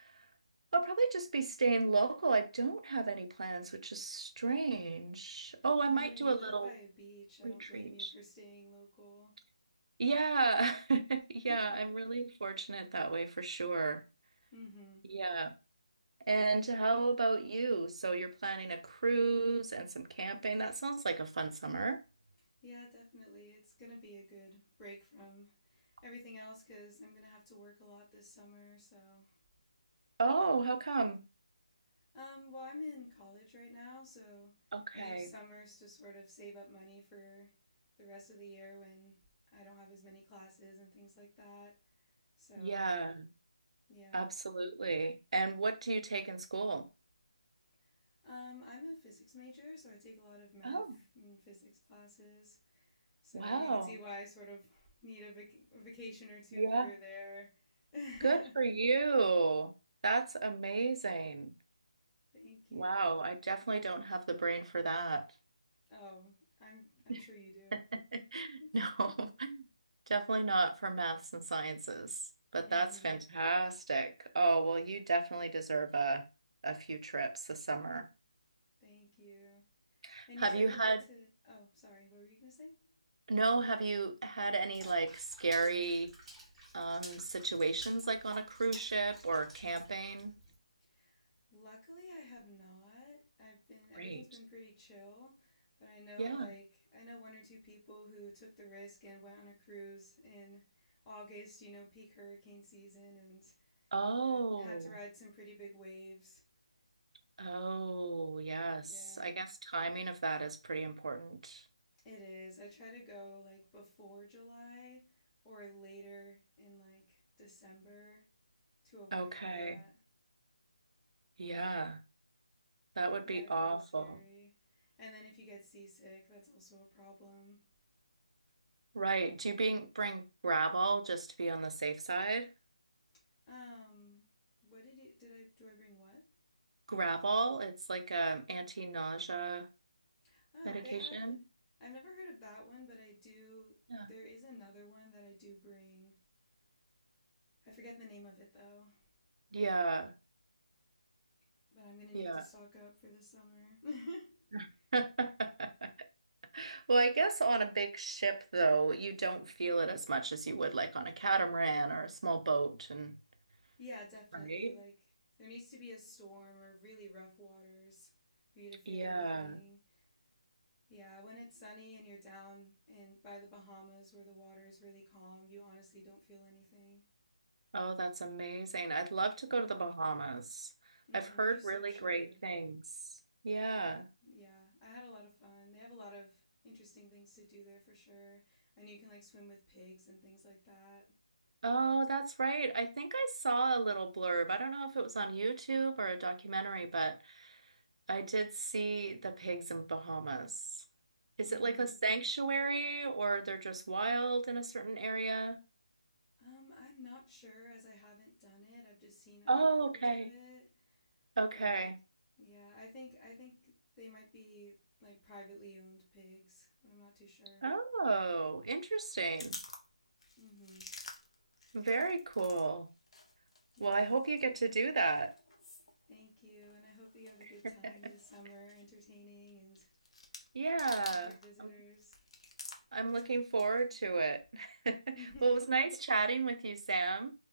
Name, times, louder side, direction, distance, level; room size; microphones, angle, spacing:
voice 1, 0.7-6.7 7.4-8.1 10.0-14.0 15.1-15.5 16.3-22.0 30.2-31.2 34.7-35.3 42.6-43.3 44.1-46.9 50.6-51.0 53.3-54.0 56.5-56.9 58.2-59.7 60.0-61.5 62.7-65.3 67.1-67.3 67.9-69.7 70.1-72.1 72.5-76.2 76.6-78.1 80.0-81.0 83.3-86.1 86.7-90.4 94.0-94.2 96.2-96.5 103.9-105.0 107.4-108.9 109.2-111.6 119.1-119.8 121.4-122.0 123.0-124.2 128.9-132.5 136.9-139.7 140.6-141.4 143.9-144.1 149.5-150.1 152.1-152.4 154.5-154.6 154.9-155.9 156.5-163.1 164.3-164.8 168.9-169.6 177.7-180.7 181.1-182.8 183.4-184.0 191.6-197.6 198.1-200.5 201.4-205.6 209.5-210.3 211.4-211.9 217.6-219.6 221.7-222.9 223.8-225.3 227.8-228.1 230.5-231.3 231.6-231.7 232.9-235.2 235.4-237.3, right 3 dB, 60° right, 0.6 m, -33 dB
voice 2, 5.8-9.3 11.4-11.8 14.5-15.1 22.6-29.3 32.1-34.6 34.9-37.6 38.0-39.2 39.5-41.8 42.4-43.0 43.9-44.3 48.2-52.9 53.2-57.5 57.9-58.6 62.3-63.1 65.9-67.9 68.6-68.7 72.6-73.2 78.8-79.6 80.3-82.8 90.9-91.2 91.5-103.5 104.2-106.4 108.8-109.5 112.0-115.1 115.4-118.3 118.8-120.0 121.5-121.9 123.2-127.6 133.5-134.2 134.6-136.3 140.2-141.4 141.8-143.8 144.1-146.2 147.6-149.0 151.7-154.4 163.8-164.9 165.4-168.1 168.5-169.8 170.9-177.0 179.5-179.9 181.1-182.4 183.8-191.1 201.4-202.0 206.4-210.7 211.5-211.9 212.4-217.6 220.4-220.9 223.8-224.2 226.1-229.9 231.1-232.2 235.1-235.8, left 1 dB, 10° left, 0.9 m, -52 dB
Water / Splash splatter, 84.7-90.6, right 1 dB, 5° right, 0.5 m, -53 dB
sound 1, 219.0-222.7 222.9-231.5 231.8-234.0, left 3 dB, 55° left, 0.7 m, -52 dB
2.6 x 2.2 x 3.7 m
figure-of-eight pair, 165°, 4 cm